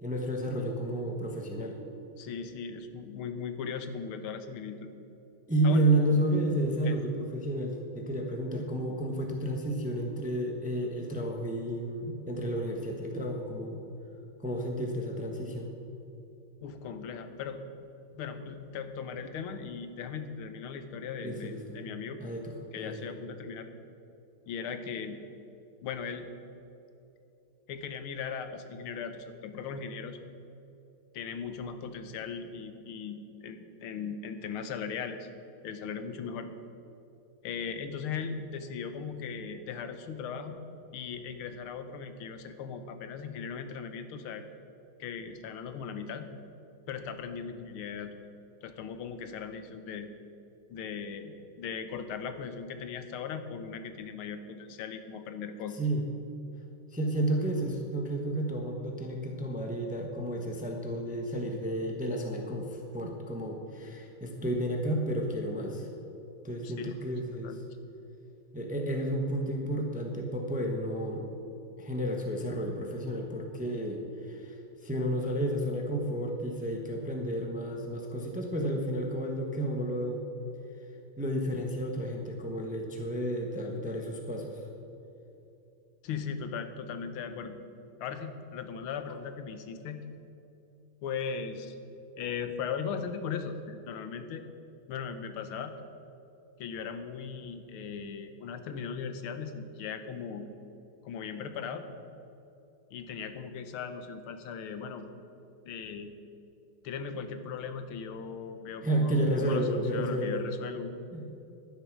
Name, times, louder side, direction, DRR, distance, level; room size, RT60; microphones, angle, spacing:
voice 1, 0.0-1.8 5.5-13.8 14.4-15.7 21.2-21.8 22.2-23.1 55.7-56.0 56.9-65.9 66.4-67.6 68.5-71.3 71.8-80.2 81.2-84.6 108.8-110.5 111.1-111.3, right 1 dB, 5° right, 1 dB, 0.7 m, -31 dB
voice 2, 2.2-4.9 5.6-5.8 6.8-7.0 16.6-17.9 18.2-22.2 22.7-23.7 24.5-25.2 25.8-26.3 27.7-30.2 31.1-35.3 35.6-36.5 37.4-40.5 40.9-44.4 45.0-46.3 46.9-48.1 48.6-50.1 50.7-55.8 66.6-66.9 67.4-67.6 86.0-87.6 88.0-90.0 91.0-91.8 92.2-94.4 94.9-95.7 96.6-100.5 101.0-101.8 102.9-105.1 105.6-106.1 106.8-110.9, left 6 dB, 90° left, 9 dB, 1.7 m, -38 dB
11.5 x 10.0 x 6.1 m, 2.9 s
omnidirectional pair, 2.3 m